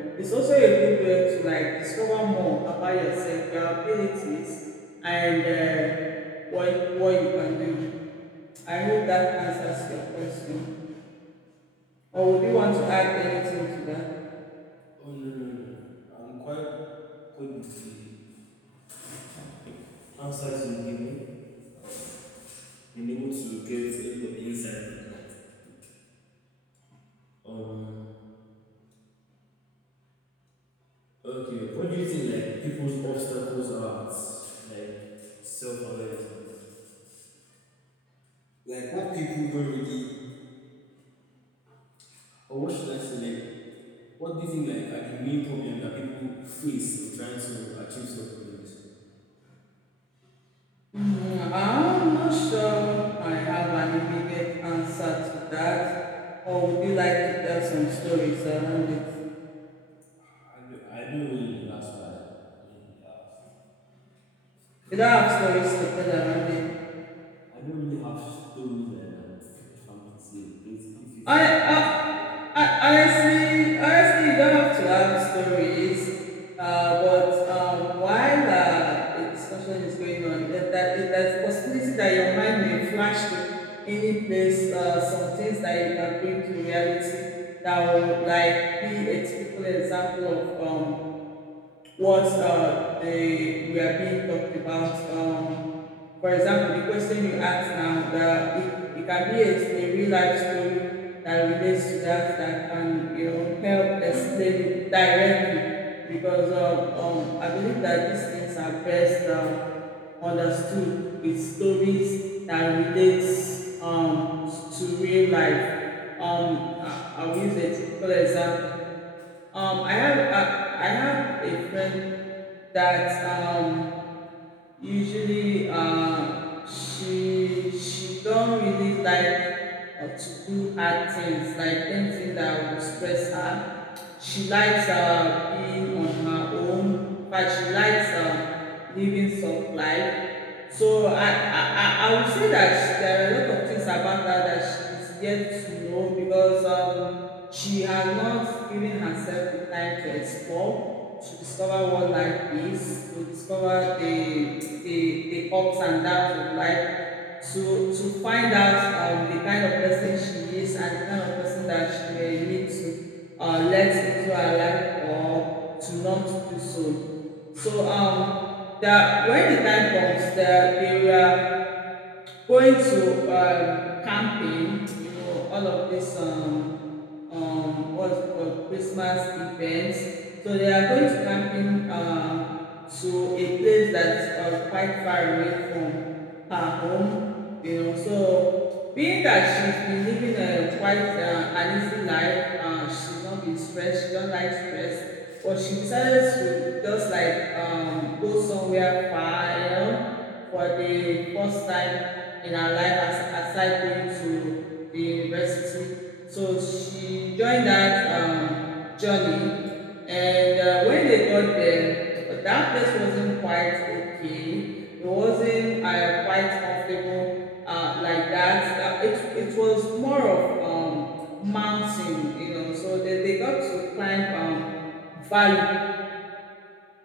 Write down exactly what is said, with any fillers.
It's also a good way to like discover more about yourself, your abilities, and uh, what what you can do. I hope that answers your question. Or would you want to add anything to that? Oh no no no! I'm quite good with the answers you've given. Been able to get a lot of insight on that. Um. Okay. What do you think? Like people's obstacles are at like self awareness. Like what people don't really, or what should I say? Like what do you think? Like are the main problems that people face in trying to achieve self awareness? Mm, I'm not sure I have an immediate answer to that. Or would you like to tell some stories around it? I don't, I don't really know. That's why I don't really have. You don't have stories to tell around it. I don't really have stories like that. If I'm to say, if, if you I, find I, I honestly, honestly, you don't have to have stories. Uh, but um, while uh, the discussion is going on, that, that there's possibility that your mind may flash to any place, uh, some things that you can bring to reality that will like be a typical example of um what uh the we are being talked about. Um, for example, the question you asked now, the, it, it can be a, a real life story that relates to that that can you know help explain it directly because um, um I believe that these things are best um, understood with stories that relates um to real life. Um, I- I'll use a typical example. Um, I have I, I have a friend that um usually uh she she don't really like uh, to do hard things like anything that will stress her. She likes uh being on her own, but she likes uh living soft life. So I I, I I would say that sh- there are a lot of things about her that she's yet to know because um she has not given herself the time to explore, to discover what life is, to discover the the the ups and downs of life, to to find out um, the kind of person she is and the kind of person that she may need to uh, let into her life or to not do so. So um that when the time comes that they were going to um camping, you know, all of this um um what's it called Christmas events. So they are going to camping uh to a place that's uh, quite far away from her home, you know. So being that she's been living a quite uh, an easy life, uh, she's not been stressed, she don't like stress, but she decided to just like um go somewhere far, you know, for the first time in her life as, aside going to the university. So she joined that um, journey, and uh, when they got there, that place wasn't quite okay. It wasn't uh, quite comfortable uh, like that. Uh, it it was more of um, mountain, you know. So they, they got to climb um, valley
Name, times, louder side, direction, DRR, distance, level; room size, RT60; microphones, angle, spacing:
voice 1, 0.2-4.5 5.0-5.9 6.5-7.8 8.7-10.7 12.1-14.0 19.1-19.2 50.9-55.8 56.4-57.2 57.4-59.0 64.9-66.6 71.3-71.8 72.5-76.1 76.6-83.4 83.8-87.2 87.6-88.5 88.8-89.2 89.5-90.9 92.0-92.7 93.0-95.6 96.2-100.8 101.2-105.6 106.1-109.6 110.2-110.9 111.2-112.1 112.5-115.6 116.2-118.7 119.5-120.5 120.8-122.0 122.7-123.8 124.8-126.4 126.6-129.3 130.0-133.6 134.2-137.0 137.3-138.4 138.9-140.0 140.7-147.1 147.5-148.4 148.7-149.4 149.7-150.7 151.2-154.5 154.8-156.8 157.4-162.9 163.4-165.4 165.8-166.2 166.5-167.0 167.6-168.3 168.8-171.4 172.5-176.7 177.3-180.0 180.4-182.4 182.9-186.0 186.5-187.2 187.6-188.4 189.0-194.9 195.4-200.0 200.5-202.0 202.4-204.5 204.9-205.9 206.3-208.6 209.0-209.5 210.1-211.9 212.3-214.6 215.0-217.3 217.6-221.0 221.4-224.7 225.3-225.6, right 1 dB, 5° left, -9 dB, 0.8 m, -23 dB
voice 2, 15.0-15.8 16.1-16.7 17.3-18.4 18.7-21.2 21.7-22.7 22.9-25.2 27.4-28.0 31.2-36.6 37.1-37.3 38.7-40.2 42.1-43.4 44.2-48.7 60.2-62.3 62.6-63.2 64.8-64.9 67.5-71.8 72.2-72.3 72.5-72.7 117.3-117.4 119.2-119.3 119.6-119.7 132.9-133.1 145.8-145.9 149.9-150.0 153.4-153.5 180.9-181.0 195.3-195.4, equal, 25° left, -8 dB, 1.9 m, -35 dB
14.5 x 5.1 x 3.1 m, 2.5 s
head